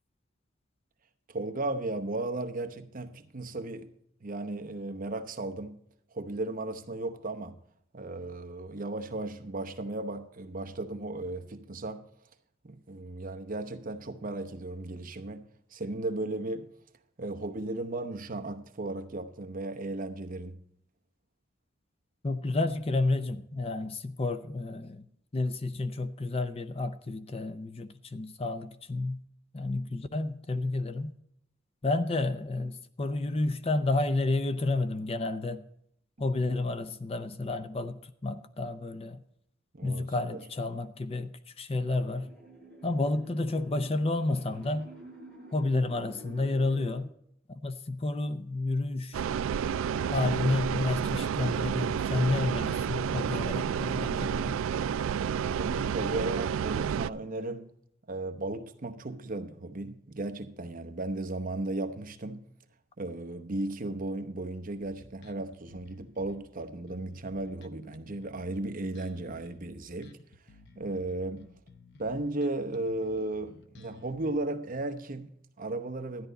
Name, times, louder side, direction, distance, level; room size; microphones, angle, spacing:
voice 1, 1.3-3.9 4.2-5.8 6.1-7.6 7.9-12.1 12.6-15.5 15.7-16.7 17.2-20.6 39.7-40.0 40.3-40.4 54.1-54.6 55.5-57.7 58.1-62.5 63.0-70.2 70.8-71.5 72.0-76.3, right 2 dB, 45° right, 0.9 m, -35 dB
voice 2, 22.2-25.0 25.3-29.2 29.5-31.1 31.8-35.6 36.2-39.2 39.8-42.3 42.8-44.9 45.5-47.1 47.6-49.2 50.1-54.6, left 2 dB, 30° left, 0.6 m, -30 dB
sound 1, 41.8-46.9, right 1 dB, 5° left, 4.9 m, -49 dB
sound 2, 49.1-57.1, right 7 dB, 80° right, 0.3 m, -30 dB
Bass guitar, 64.8-74.4, left 3 dB, 60° left, 0.8 m, -56 dB
13.0 x 10.0 x 4.0 m
head